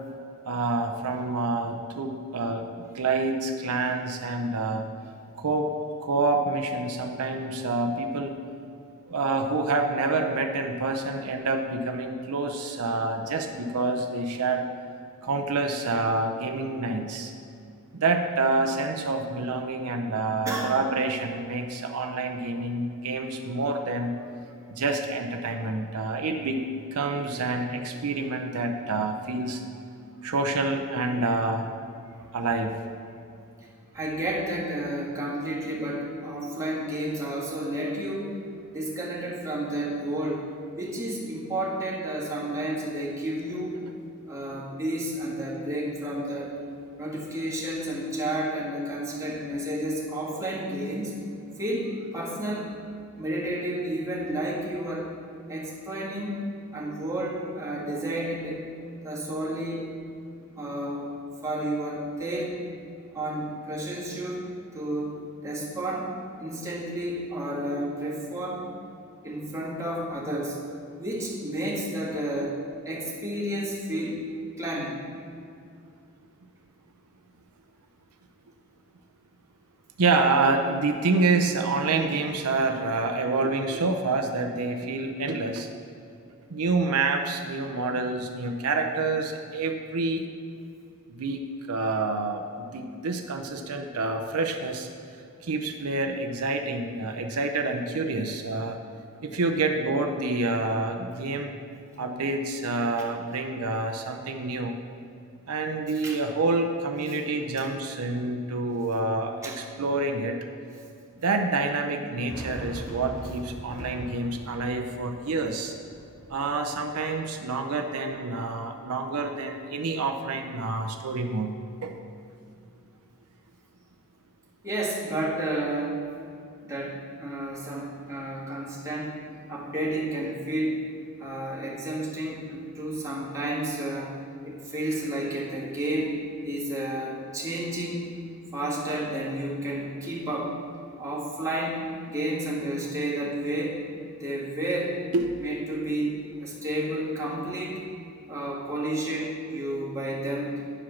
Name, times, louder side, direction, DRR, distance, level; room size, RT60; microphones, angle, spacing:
voice 1, 0.5-2.6 2.9-4.8 5.3-5.7 6.0-8.3 9.1-14.7 15.2-17.3 17.9-24.1 24.7-26.6 26.9-29.6 30.2-31.7 32.3-32.8 80.0-85.7 86.5-90.2 91.1-94.9 95.4-98.8 99.2-101.5 102.0-104.8 105.5-109.5 109.8-110.4 111.2-115.7 116.3-121.5 121.8-121.9 145.1-145.3, right 3 dB, 85° right, 4 dB, 0.6 m, -27 dB
voice 2, 20.4-20.8 33.9-38.4 38.7-40.4 40.8-43.8 44.2-46.6 47.0-51.1 51.6-52.7 53.2-55.1 55.5-56.4 56.7-58.7 59.0-59.9 60.5-61.1 61.4-62.6 63.1-66.1 66.4-68.6 69.2-70.6 71.0-72.6 72.8-74.2 74.6-75.1 106.0-106.2 107.1-107.2 107.6-107.7 109.4-109.6 124.6-126.0 126.6-129.2 129.5-130.8 131.2-134.1 134.4-136.1 136.4-138.1 138.5-140.6 141.0-141.8 142.1-143.8 144.1-145.0 145.4-147.8 148.3-150.6, right 1 dB, 15° right, -6 dB, 1.7 m, -31 dB
Fireworks, 112.3-117.3, equal, 85° left, 2.3 m, -41 dB
9.8 x 4.9 x 5.8 m, 2.5 s
head